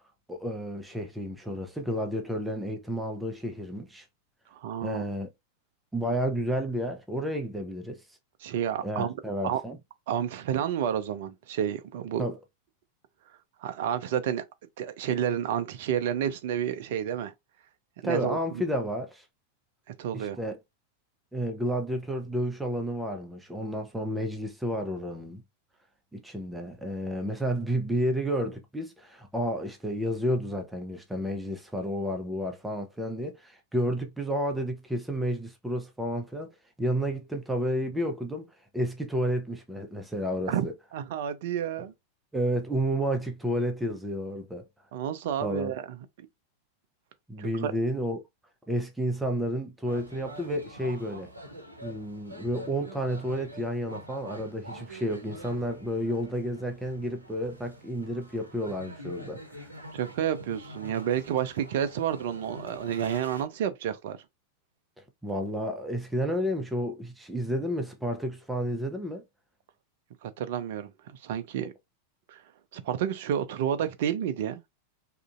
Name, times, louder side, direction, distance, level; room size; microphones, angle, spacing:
voice 1, 0.3-4.0 4.8-5.3 5.9-8.0 8.8-9.8 12.2-12.4 18.0-19.2 20.1-20.6 21.3-25.4 26.1-36.5 36.8-40.7 42.3-44.7 45.4-45.7 47.3-48.2 48.7-51.3 51.8-59.7 65.2-69.2, equal, 5° right, 0.7 m, -31 dB
voice 2, 4.5-5.0 6.0-6.1 8.4-9.1 9.4-9.6 10.1-12.3 13.6-14.4 14.8-17.3 18.0-18.6 19.9-20.4 40.5-40.7 40.9-41.9 44.9-45.9 46.2-46.3 47.4-47.7 59.9-64.2 70.2-70.9 71.2-71.7 72.3-72.4 72.7-74.6, right 9 dB, 55° right, 0.4 m, -30 dB
sound 1, 49.9-63.4, right 1 dB, 85° right, 0.7 m, -46 dB
2.8 x 2.4 x 2.4 m
figure-of-eight pair, 90°, 0 cm